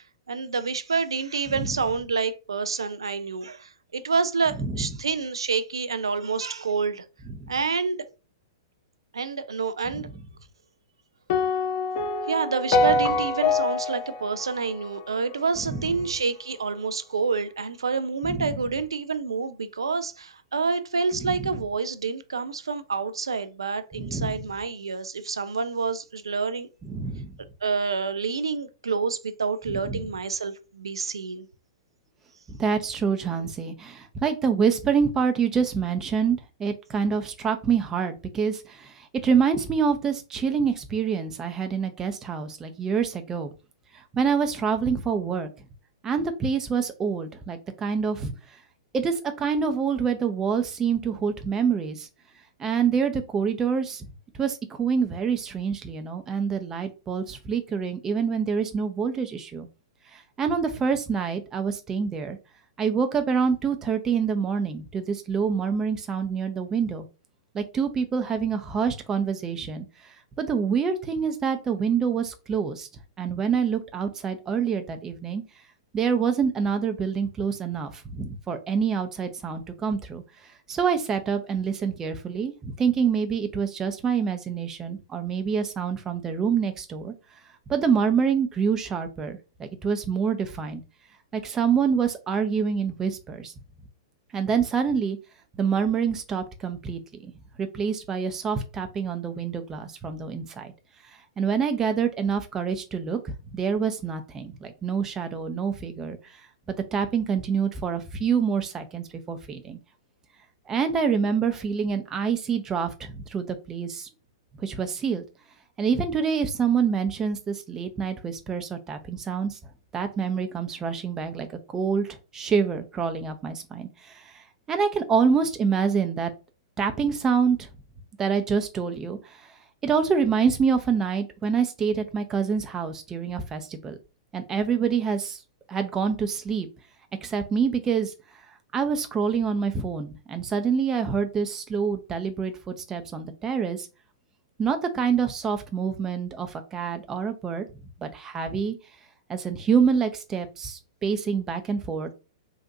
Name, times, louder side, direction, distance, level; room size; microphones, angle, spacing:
voice 1, 0.3-7.0 7.5-8.0 9.1-10.1 12.3-26.7 27.6-31.5, right 5 dB, 75° right, 0.4 m, -28 dB
sound 1, 11.3-15.6, left 3 dB, 45° left, 0.5 m, -25 dB
voice 2, 18.2-18.6 21.2-21.5 23.9-24.4 26.8-27.4 29.7-30.1 32.5-43.5 43.9-45.5 46.0-48.3 48.9-52.1 52.6-54.1 54.4-59.7 60.1-62.4 62.8-67.1 67.5-69.8 70.4-72.9 73.2-75.4 75.9-80.2 80.7-87.1 87.7-90.8 91.3-93.5 94.3-95.2 95.6-97.3 97.6-100.7 101.4-106.2 106.9-109.8 110.7-114.1 114.5-115.2 115.8-119.6 119.9-121.5 121.7-124.4 124.7-126.3 126.8-127.7 128.2-129.5 129.8-134.0 134.3-135.4 135.7-136.7 137.2-138.1 138.7-143.9 144.6-147.7 148.0-148.8 149.3-152.1, right 6 dB, 20° right, 0.6 m, -26 dB
3.8 x 2.5 x 2.7 m
figure-of-eight pair, 105°, 3 cm